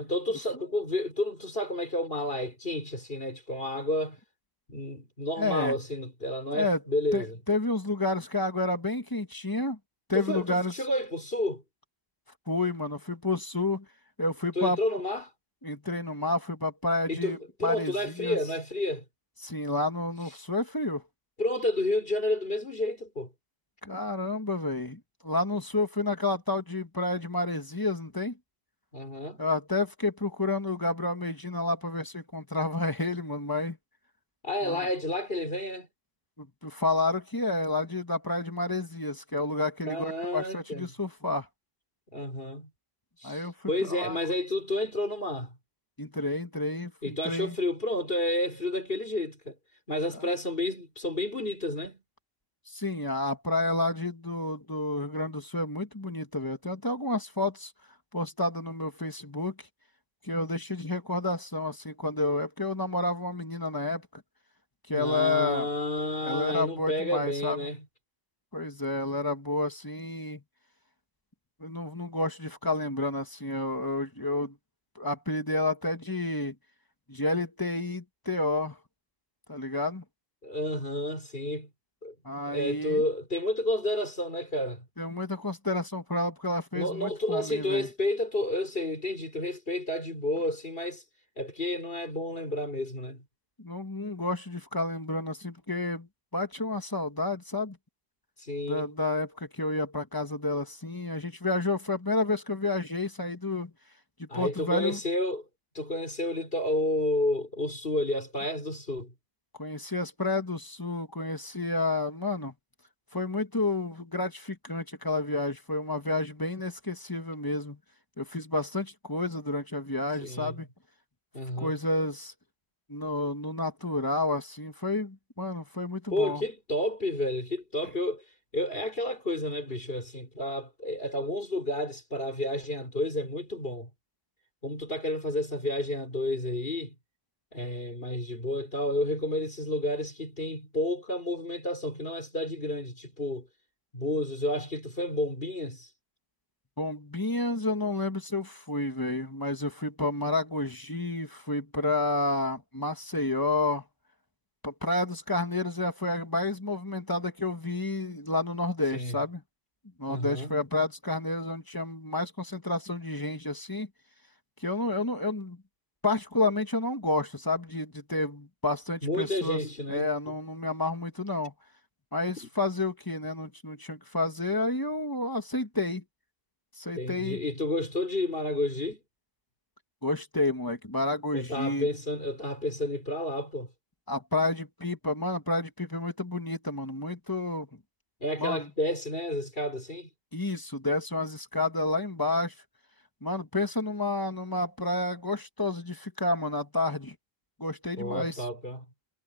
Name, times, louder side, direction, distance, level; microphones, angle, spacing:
voice 1, 0.0-4.2 4.7-7.4 10.1-11.6 14.6-15.3 17.1-19.0 21.4-23.3 28.9-29.4 34.4-35.9 39.8-40.9 42.1-42.7 43.2-45.6 47.0-49.6 49.9-52.0 64.9-67.9 80.4-81.7 82.0-82.1 82.5-84.9 86.7-91.0 91.4-93.2 98.4-98.9 104.3-105.4 105.7-109.1 120.2-120.6 121.3-121.8 126.1-128.2 128.5-133.9 134.6-137.0 137.5-143.5 143.9-145.9 158.9-159.2 160.1-160.5 169.0-170.1 172.4-172.5 176.9-179.0 181.3-183.7 188.2-190.1 198.0-198.9, left 1 dB, 60° left, 5.5 m, -31 dB
voice 2, 5.4-5.8 6.5-6.8 7.1-9.8 10.1-10.7 12.5-13.8 14.2-14.8 15.6-18.4 19.4-21.0 23.8-28.3 29.4-33.8 34.6-34.9 36.4-41.5 43.2-43.5 43.8-44.2 46.0-47.6 52.7-57.7 58.1-59.5 60.2-64.2 64.9-65.7 66.2-67.7 68.5-70.4 71.6-74.6 75.0-76.5 77.1-78.8 79.5-80.0 82.3-83.0 85.0-87.9 93.6-96.1 96.3-97.8 98.7-103.7 104.2-105.0 109.6-112.5 113.1-117.8 118.2-120.7 121.6-122.3 122.9-126.4 146.8-153.8 154.6-159.4 160.0-163.9 164.6-165.6 166.0-169.6 169.9-171.5 172.1-176.0 176.8-177.4 180.0-181.9 184.1-187.7 188.4-188.7 190.3-192.5 193.2-197.1 197.6-198.5, left 2 dB, 20° left, 1.9 m, -30 dB
omnidirectional pair, 1.1 m